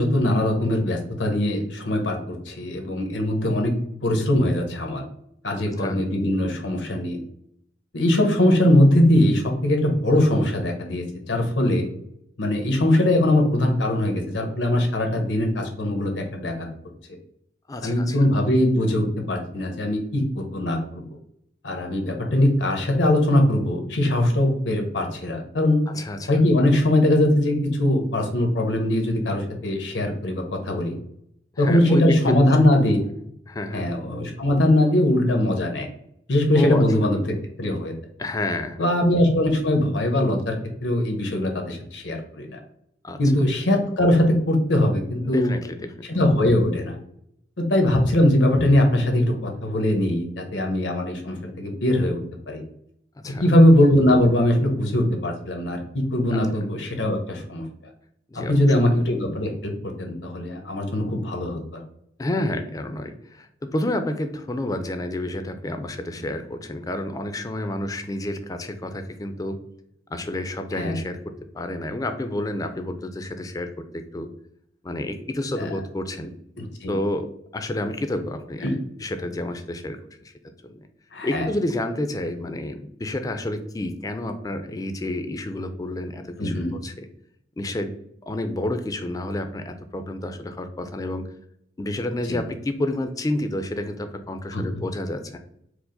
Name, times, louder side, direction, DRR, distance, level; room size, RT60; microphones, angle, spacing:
voice 1, 0.0-3.7 4.0-5.0 5.4-7.2 7.9-11.9 12.4-16.7 17.8-21.0 21.6-25.8 26.3-31.0 31.6-33.0 33.7-35.9 36.3-38.0 38.8-40.6 40.8-42.6 43.2-45.5 46.1-47.0 47.6-52.2 52.5-52.6 53.4-57.6 58.3-59.7 60.0-61.6 70.7-71.0 75.6-75.7 76.6-76.9 78.6-78.8 81.1-81.5 86.4-86.7 92.3-92.4 94.5-94.8, left 1 dB, 85° left, 3 dB, 0.9 m, -21 dB
voice 2, 17.7-18.2 25.9-26.3 31.6-32.4 33.5-33.8 36.6-36.8 38.2-38.9 43.0-43.2 45.3-46.1 53.2-53.4 56.3-56.4 58.3-58.6 62.2-69.6 70.1-71.2 71.5-74.3 74.8-76.3 76.9-78.7 79.0-80.0 80.7-80.8 81.2-86.5 86.8-87.1 87.6-87.9 88.2-91.3 91.8-95.4, left 1 dB, 20° left, 8 dB, 0.4 m, -29 dB
4.6 x 2.0 x 3.8 m, 0.71 s
head